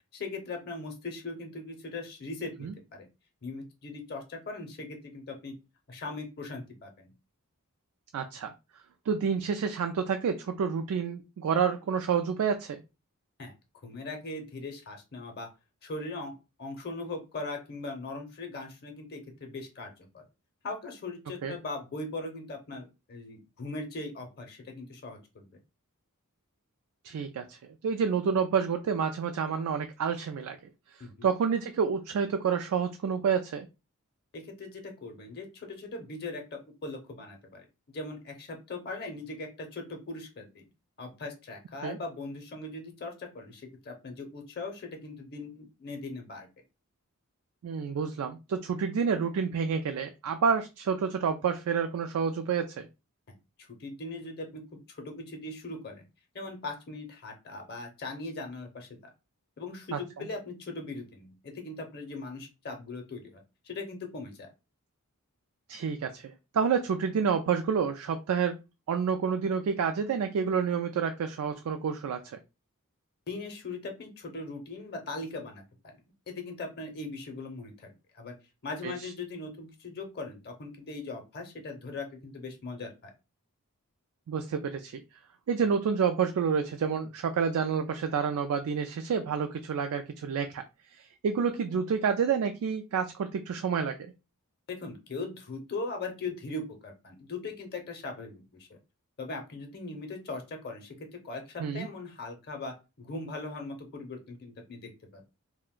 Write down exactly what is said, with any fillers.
সেক্ষেত্রে আপনার মস্তিষ্ক কিন্তু কিছুটা স রিসেট হুম। নিতে পারে। নিয়মিত যদি চর্চা করেন সেক্ষেত্রে কিন্তু আপনি সাময়িক প্রশান্তি পাবেন। আচ্ছা। তো দিন শেষে শান্ত থাকতে ছোট রুটিন গড়ার কোনো সহজ উপায় আছে? হ্যাঁ, ঘুমের আগে ধীরে শ্বাস নেওয়া বা শরীরে অং অংশ অনুভব করা কিংবা নরম সুরে গান শোনা কিন্তু এক্ষেত্রে বেশ কার্যকর। হালকা ওকে। শরীরচর্চা বা বই পড়া কিন্তু আপনার এই ঘুমের যে অভ্যাস সেটা কিন্তু সহজ করবে। ঠিক আছে। তো এই যে নতুন অভ্যাস গড়তে মাঝে, মাঝে আমার না অনেক আলসেমি লাগে। হু, হু। তখন নিজেকে উৎসাহিত করার সহজ কোনো উপায় আছে? এক্ষেত্রে যেটা করবেন যে ছোট, ছোট বিজয়ের একটা উপলক্ষ্য বানাতে পারেন। যেমন এক সপ্তাহ পারলে নিজেকে একটা ছোট্ট পুরস্কার দিন। অভ্যাস ওকে। ট্র্যাকার বা বন্ধুর সঙ্গে যদি চর্চা করেন সেক্ষেত্রে আপনার যে উৎসাহ সেটা কিন্তু দিনে, দিনে বাড়বে। হুম, বুঝলাম। তো ছুটির দিনে রুটিন ভেঙে গেলে আবার ছোট, ছোট অভ্যাস ফেরার কোনো সহজ উপায় আছে? হ্যাঁ, ছুটির দিনে যদি আপনি খুব ছোট কিছু দিয়ে শুরু করেন, যেমন পাঁচ মিনিট হাঁটা বা চা নিয়ে জানালার পাশে দাঁড়ান এবং সুযোগ আচ্ছা। পেলে আপনি ছোট বিরতি নিন। এতে কিন্তু আপনার যে মানসিক চাপগুলো তৈরি হয়, সেটা কিন্তু কমে যায়। ঠিক আছে। তাহলে ছুটির দিনে অভ্যাসগুলো সপ্তাহের অন্য কোনো দিনও কি কাজে দেয় নাকি এগুলো নিয়মিত রাখতে সহজ কোনো কৌশল আছে? দিনের শুরুতে আপনি ছোট রুটিন বা তালিকা বানাতে পারেন। এতে কিন্তু আপনার এই বিষয়গুলো মনে থাকবে। আবার মাঝে, বেশ। মাঝে যদি নতুন কিছু যোগ করেন, তখন কিন্তু এই যে অভ্যাস, সেটা ধরে রাখা কিন্তু বেশ মজার হয়। বুঝতে পেরেছি। এই যে নতুন যে অভ্যাসগুলো রয়েছে যেমন সকালে জানালার পাশে দাঁড়ানো বা দিনের শেষে ভালো কিছু লাগার কিছু লেখা, এগুলো কি দ্রুতই কাজে দেয় নাকি কাজ করতে একটু সময় লাগে? দেখুন, কেউ দ্রুত আবার কেউ ধীরে উপকার পান। দুটোই কিন্তু একটা স্বাভাবিক বিষয়। তবে আপনি যদি নিয়মিত চর্চা করেন, সেক্ষেত্রে কয়েক হুম। সপ্তাহে মন হালকা বা ঘুম ভালো হওয়ার মতো পরিবর্তন কিন্তু আপনি দেখতে পাবেন।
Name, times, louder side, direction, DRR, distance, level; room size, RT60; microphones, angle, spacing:
voice 1, 0.1-3.1 3.4-5.5 5.9-7.1 13.4-13.5 13.8-15.5 15.8-20.2 20.6-25.5 31.0-31.3 34.3-40.6 41.0-46.5 53.3-54.6 54.9-56.1 56.3-59.1 59.6-64.5 73.3-75.6 76.3-78.3 78.6-83.1 94.7-98.8 99.2-105.2, left 3 dB, 45° left, 4 dB, 0.6 m, -40 dB
voice 2, 8.1-8.5 9.1-12.8 21.4-21.6 27.0-27.6 27.8-30.6 31.2-33.7 41.8-42.0 47.6-52.9 59.9-60.0 65.7-68.6 68.9-72.4 78.8-79.1 84.3-85.0 85.5-90.6 91.0-94.1 101.6-101.9, right 6 dB, 70° right, 7 dB, 0.3 m, -29 dB
2.4 x 2.2 x 3.6 m, 0.27 s
head